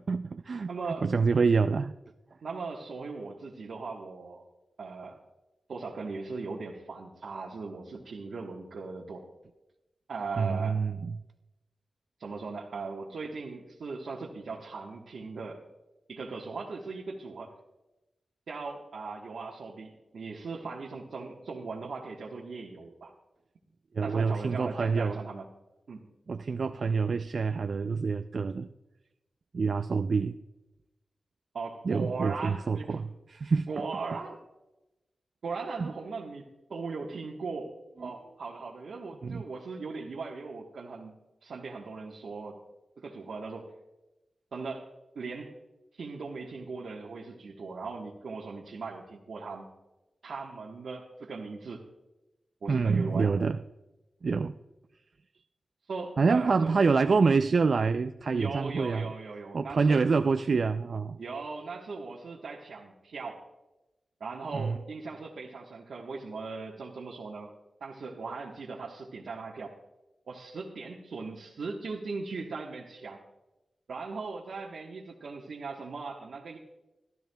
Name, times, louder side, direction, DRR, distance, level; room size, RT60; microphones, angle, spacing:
voice 1, 0.0-0.7 1.0-1.9 10.4-11.1 23.9-25.2 26.3-28.7 29.5-30.4 31.9-33.7 35.8-35.9 39.2-39.4 52.7-53.6 54.2-54.6 56.2-59.1 59.5-61.2 64.5-64.8, right 4 dB, 65° right, 9 dB, 0.3 m, -26 dB
voice 2, 0.5-1.1 2.4-4.4 4.8-5.2 5.7-9.3 10.1-10.8 12.2-15.6 16.1-17.5 18.5-23.1 24.0-25.5 25.9-26.0 31.5-33.0 33.7-34.4 35.4-37.7 38.0-42.6 43.0-43.7 44.5-44.9 45.1-45.5 45.9-49.7 50.2-51.9 52.6-53.3 55.9-56.8 57.2-57.4 58.3-60.0 61.2-63.4 64.2-67.5 67.8-69.7 70.3-73.2 73.9-76.6, right 4 dB, 85° right, -3 dB, 1.1 m, -39 dB
15.5 x 12.5 x 2.2 m, 1.0 s
cardioid pair, 70°, 0 cm